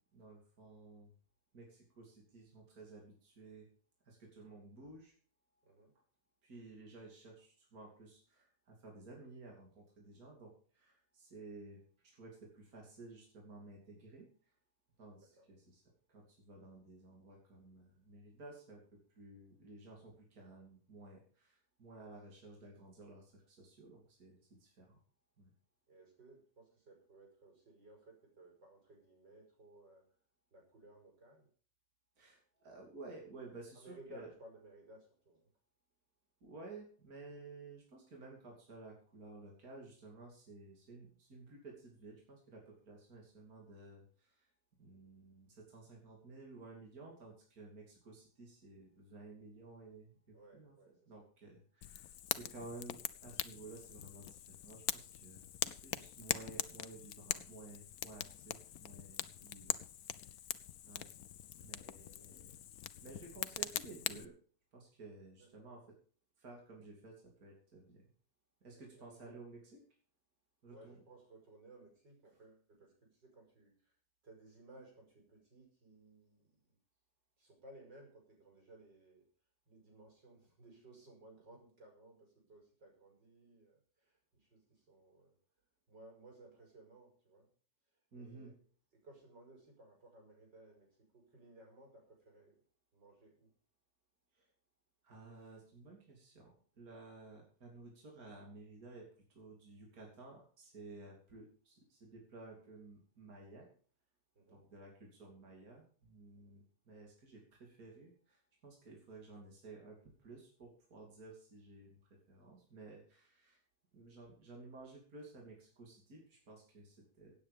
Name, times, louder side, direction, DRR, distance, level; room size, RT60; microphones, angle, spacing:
voice 1, 0.1-1.1 1.5-3.7 4.0-5.1 6.4-14.3 15.0-15.8 16.1-25.0 25.4-25.5 32.2-34.3 36.4-44.5 44.8-50.7 51.1-55.4 55.8-60.4 60.8-61.1 61.6-62.5 63.0-64.3 64.7-65.9 66.4-68.1 68.6-69.8 70.6-71.0 88.1-88.5 94.3-94.5 95.0-103.7 104.5-113.6 113.9-117.3, right 3 dB, 55° right, 0 dB, 3.4 m, -54 dB
voice 2, 15.2-15.5 25.9-30.0 30.5-31.5 33.7-35.5 50.3-51.3 61.8-62.3 65.4-65.7 68.7-69.3 70.7-74.0 74.2-76.8 77.4-79.3 79.7-85.4 85.9-87.5 88.1-88.6 89.0-92.6 92.9-93.5 104.3-104.6 106.3-106.6, right 1 dB, 90° right, 1 dB, 6.2 m, -60 dB
Fire, 51.8-64.2, left 11 dB, 65° left, 1.1 m, -42 dB
16.5 x 8.7 x 5.1 m, 0.44 s
omnidirectional pair, 1.9 m